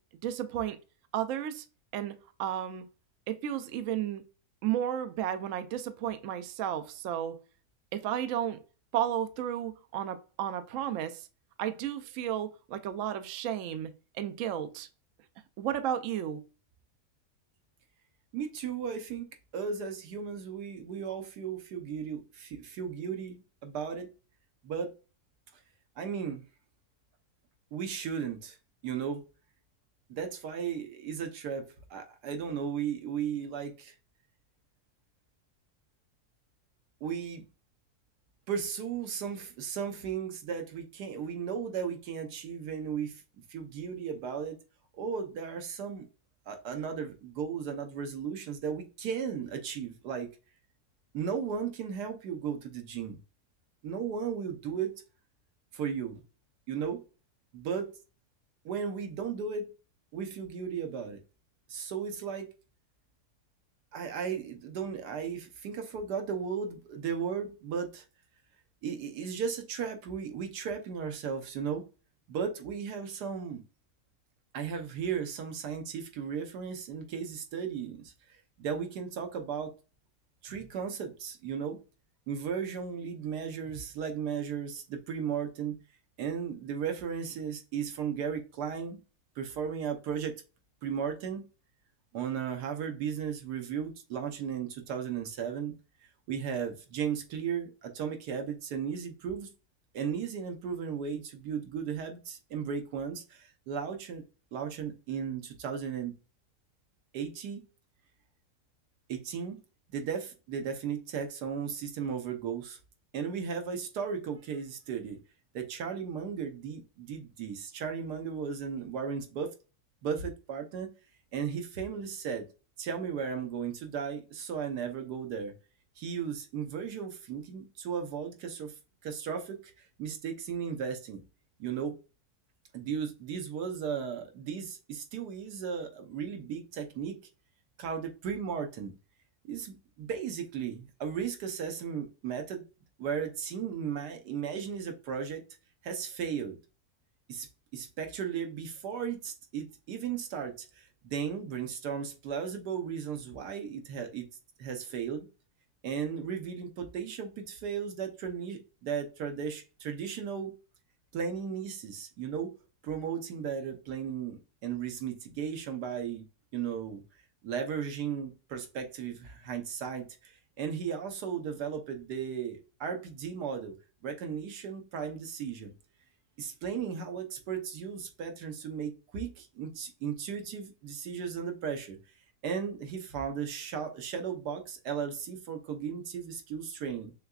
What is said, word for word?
disappoint others, and um, it feels even more bad when I disappoint myself. So if I don't follow through on a on a promise, I do feel like a lot of shame and guilt. What about you? Me too. I think us as humans, we we all feel feel guilty feel, feel guilty about it, but I mean, we shouldn't. You know, that's why it's a trap. I, I don't know. We we like we pursue some some things that we can we know that we can achieve, and we f- feel guilty about it. Or there are some uh, another goals, another resolutions that we can achieve. Like no one can help you go to the gym. No one will do it for you, you know. But when we don't do it, we feel guilty about it. So it's like I I don't I think I forgot the word the word, but i- i- it's just a trap. We we trapping ourselves, you know. But we have some. I have here some scientific reference and case studies that we can talk about three concepts. You know, inversion, lead measures, lag measures, the pre-mortem, and the references is from Gary Klein performing a project pre-mortem on a Harvard Business Review launched in two thousand seven. We have James Clear, Atomic Habits, an easy proves an easy and proven way to build good habits and break ones, launched launched in two thousand eighteen. The def the definite text on system over goals. And we have a historical case study that Charlie Munger did, did this. Charlie Munger was in Warren Buff, Buffett partner, and he famously said, "Tell me where I'm going to die, so I never go there." He used inversion thinking to avoid catastroph- catastrophic mistakes in investing. You know, this this was a this still is a really big technique called the pre-mortem. It's basically a risk assessment method where a team ima- imagines a project has failed, is- spectacularly before it's, it even starts, then brainstorms plausible reasons why it, ha- it has failed, and revealing potential pitfalls that, trani- that tradi- traditional planning misses, you know, promoting better planning and risk mitigation by, you know, leveraging perspective hindsight. And he also developed the R P D model, recognition prime decision, explaining how experts use patterns to make quick, int- intuitive decisions under pressure. And he founded Sha- Shadow Box L L C for cognitive skills training.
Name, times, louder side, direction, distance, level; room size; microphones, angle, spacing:
voice 1, 0.2-0.8 1.1-1.6 1.9-2.9 3.3-4.2 4.6-7.4 7.9-8.6 8.9-11.3 11.6-14.9 15.6-16.4, right 11 dB, 70° right, 0.8 m, -33 dB
voice 2, 18.3-19.3 19.5-24.1 24.6-25.0 26.0-26.4 27.7-28.6 28.8-29.3 30.1-33.9 37.0-37.5 38.5-43.2 43.5-44.6 45.0-46.1 46.5-50.3 51.1-53.2 53.8-55.0 55.7-56.2 56.7-57.0 57.5-57.9 58.6-59.7 60.1-61.2 61.7-62.5 63.9-68.0 68.8-71.8 72.3-73.6 74.5-78.1 78.6-79.7 80.4-81.8 82.3-85.8 86.2-89.0 89.4-90.4 90.8-91.4 92.1-95.7 96.3-99.5 99.9-104.2 104.5-106.1 107.1-107.7 109.1-109.6 109.9-112.8 113.1-115.2 115.5-119.5 120.0-120.9 121.3-122.5 122.8-125.5 126.0-128.7 129.0-129.7 130.0-131.2 131.6-132.0 132.7-137.2 137.8-138.9 139.4-142.6 143.0-145.4 145.8-146.6 147.3-154.3 154.6-155.3 155.8-160.5 161.1-162.5 162.8-166.2 166.5-167.0 167.4-173.8 174.0-175.7 176.4-182.0 182.4-187.1, right 7 dB, 90° right, 1.4 m, -35 dB
6.4 x 2.3 x 2.3 m
omnidirectional pair, 1.7 m